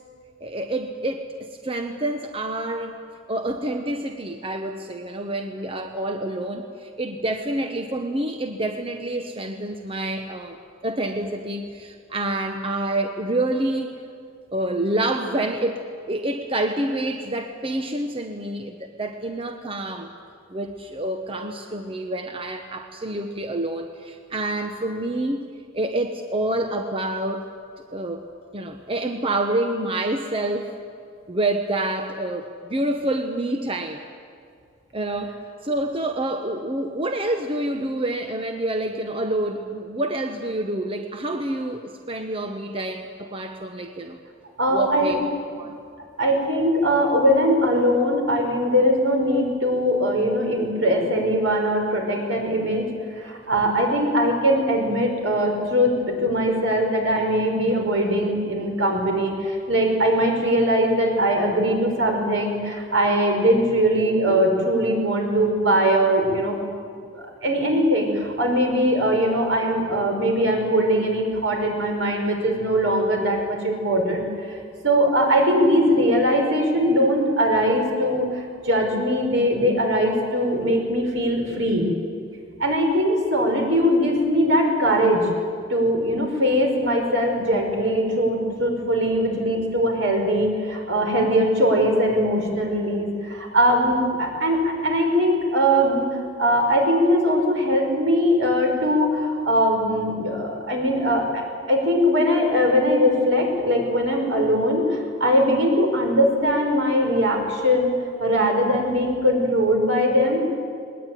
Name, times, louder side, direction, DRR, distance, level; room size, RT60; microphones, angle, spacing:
voice 1, 0.4-1.3 1.6-3.0 3.3-13.9 14.5-20.1 20.5-25.5 25.7-27.4 27.9-28.3 28.5-30.7 31.3-34.0 34.9-44.2 44.7-45.8, right 1 dB, 30° right, 5 dB, 1.1 m, -27 dB
voice 2, 44.6-45.1 46.2-52.8 53.2-66.6 67.1-74.2 74.8-81.9 82.6-85.3 85.7-101.4 101.7-107.9 108.2-110.4, equal, 75° right, 2 dB, 5.3 m, -21 dB
20.5 x 20.0 x 9.2 m, 2.3 s
head